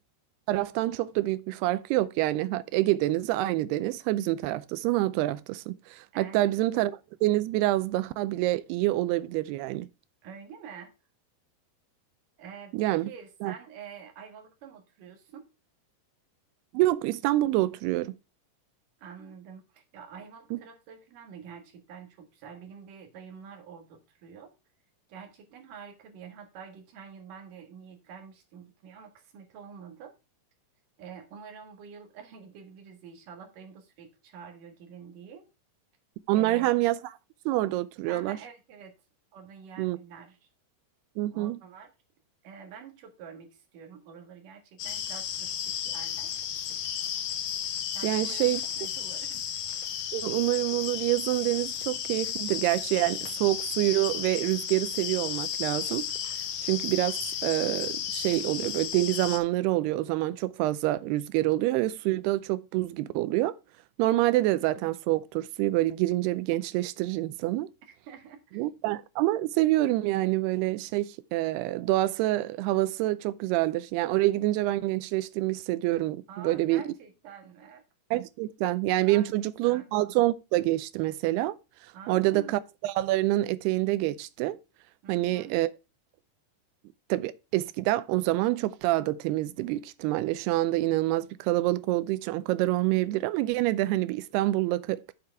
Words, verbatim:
Taraftan çok da büyük bir farkı yok. Yani ha Ege Denizi aynı deniz. Ha bizim taraftasın, ha o taraftasın. Hatta bizim He, tarafta deniz biraz daha bile iyi olabilir yani. öyle mi? Ee, Yani peki sen e, Ayvalık'ta mı oturuyorsun? yok, İstanbul'da oturuyorum. Anladım. Ya Ayvalık tarafları falan da gerçekten çok güzel. Benim de dayımlar orada oturuyor. Gerçekten harika bir yer. Hatta geçen yıl ben de niyetlenmiştim gitmeye ama kısmet olmadı. Ee, umarım bu yıl gidebiliriz inşallah. Dayım da sürekli çağırıyor gelin diye. Onlar Ee, hem yaz hem kış mı orada oturuyorlar? evet evet orada Hı yerliler, hı. Hı. oradalar. Ee, ben de çok görmek istiyorum. Oraları gerçekten güzel turistik yerler. Yani Yani umarım şey, kısmet olur. umarım olur. Yazın deniz çok keyiflidir. Gerçi yani soğuk suyu ve rüzgarı seviyor olmak lazım. Çünkü biraz e, şey oluyor, böyle deli zamanları oluyor. O zaman çok fazla rüzgar oluyor ve suyu da çok buz gibi oluyor. Normalde de zaten soğuktur suyu, böyle girince bir gençleştirir insanı. Ben ama seviyorum yani, böyle şey, e, doğası, havası çok güzeldir. Yani oraya gidince ben gençleştiğimi hissediyorum. Aa, Böyle bir, gerçekten mi? gerçekten yani benim Aa, çok çocukluğum güzel. Altıoklu'da geçti mesela. Orada da Aa, Kaz Dağları'nın eteğinde geçti. hı Hani hı. e, tabii eskiden, o zaman çok daha da temizdi büyük ihtimalle. Şu anda inanılmaz bir kalabalık olduğu için o kadar olmayabilir ama gene de hani bir İstanbul'la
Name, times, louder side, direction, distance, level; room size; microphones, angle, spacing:
voice 1, 0.5-9.9 12.7-13.1 13.4-13.5 16.7-18.1 20.5-20.6 36.3-37.0 37.5-38.4 39.8-40.0 41.2-41.6 48.0-48.6 50.1-56.1 56.6-63.6 64.0-67.7 68.6-76.9 78.1-81.6 82.1-84.6 85.1-85.7 87.1-95.1, right 17 dB, 80° right, 2.4 m, -27 dB
voice 2, 10.2-10.9 12.4-15.5 19.0-24.5 25.1-30.1 31.0-35.4 36.3-36.7 38.0-38.9 39.3-40.5 41.3-41.9 42.4-45.5 45.8-46.4 47.9-49.4 68.1-68.8 76.3-77.8 79.0-80.0 81.9-82.6 85.0-85.5, right 7 dB, 60° right, 2.8 m, -47 dB
sound 1, 44.8-59.4, left 9 dB, 70° left, 2.1 m, -33 dB
7.5 x 6.8 x 4.5 m
omnidirectional pair, 5.0 m